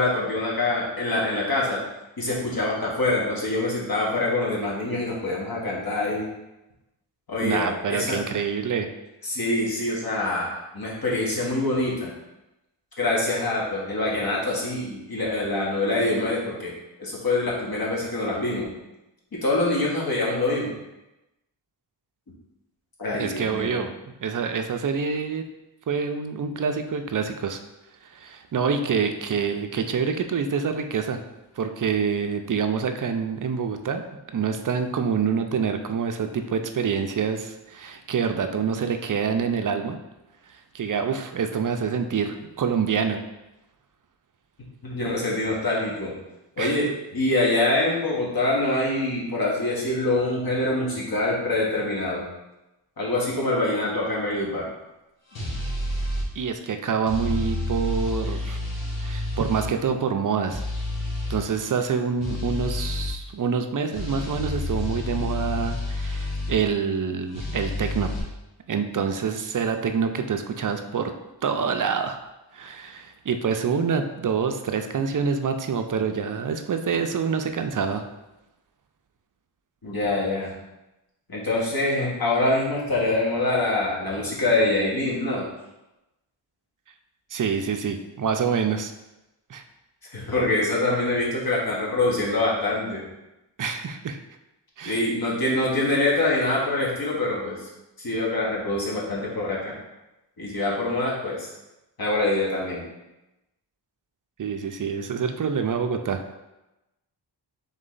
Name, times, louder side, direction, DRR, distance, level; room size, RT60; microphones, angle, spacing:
voice 1, 0.0-1.8 2.2-6.3 7.3-8.2 9.2-12.1 13.0-16.7 17.0-18.7 19.4-20.7 23.0-23.8 44.8-46.1 46.6-46.9 47.1-52.3 53.0-54.7 79.8-80.5 81.3-85.4 90.1-93.0 94.8-97.7 98.0-99.7 100.4-101.5 102.0-102.8, left 2 dB, 50° left, -4 dB, 1.4 m, -25 dB
voice 2, 7.4-8.9 23.2-23.9 24.2-25.4 25.9-27.6 28.0-31.2 31.6-34.0 34.3-40.0 40.7-43.2 46.6-46.8 56.4-58.6 59.0-60.6 61.3-68.1 68.7-71.1 71.4-72.2 72.5-78.0 87.3-88.9 89.5-89.6 93.6-94.2 94.8-95.1 104.4-106.3, right 6 dB, 45° right, 6 dB, 0.5 m, -26 dB
sound 1, 55.3-56.3 57.1-59.7 60.5-61.4 62.2-63.1 63.9-66.6 67.3-68.2, left 1 dB, 85° left, 1.5 m, -29 dB
3.9 x 3.2 x 3.9 m, 0.97 s
wide cardioid pair, 65°, 46 cm